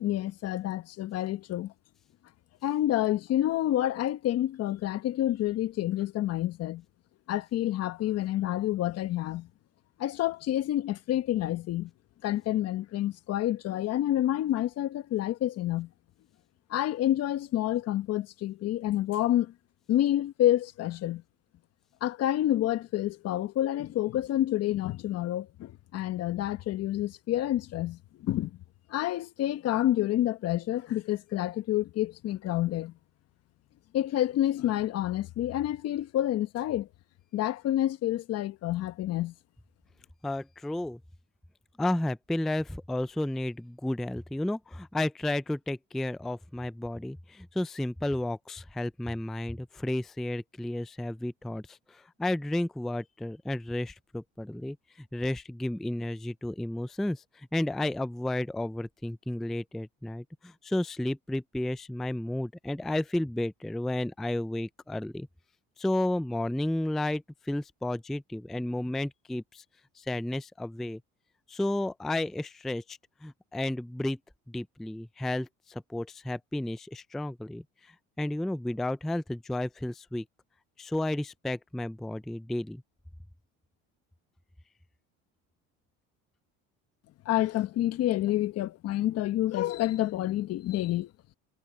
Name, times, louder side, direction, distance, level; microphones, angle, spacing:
voice 1, 0.0-1.7 2.6-6.8 7.3-9.5 10.0-11.9 12.2-15.9 16.7-19.5 19.9-21.2 22.0-28.5 28.9-32.9 33.9-36.9 37.3-39.3 87.3-91.1, left 13 dB, 55° left, 1.0 m, -28 dB
voice 2, 40.2-41.0 41.8-65.3 65.8-69.6 70.0-71.0 71.5-74.2 74.5-80.2 80.8-82.8, left 1 dB, ahead, 0.3 m, -32 dB
cardioid pair, 115°, 31 cm